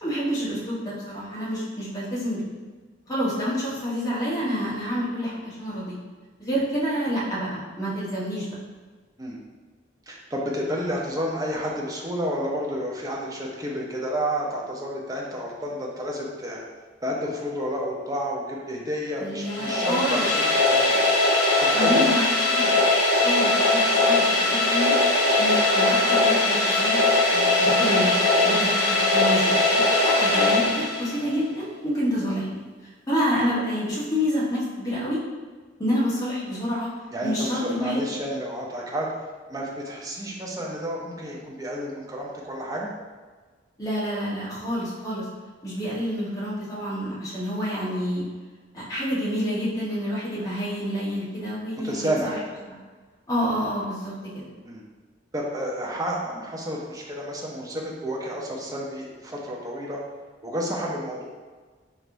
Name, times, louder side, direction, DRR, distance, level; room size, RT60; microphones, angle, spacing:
voice 1, 0.0-2.5 3.1-6.0 6.4-8.5 19.2-20.2 21.7-22.7 23.2-25.0 25.4-27.1 27.3-28.1 28.4-32.6 33.1-35.2 35.8-36.9 37.2-38.1 43.8-45.3 45.6-48.2 48.7-52.4 52.7-52.8 53.3-54.5, equal, 20° left, -8 dB, 1.1 m, -28 dB
voice 2, 10.1-16.6 17.0-21.1 21.6-22.2 37.1-39.1 39.5-42.9 51.8-52.4 54.6-54.8 55.3-60.0 60.4-61.2, equal, 20° right, -2 dB, 0.6 m, -30 dB
sound 1, 19.4-31.4, left 2 dB, 65° left, 0.9 m, -20 dB
4.1 x 3.4 x 2.5 m, 1.4 s
head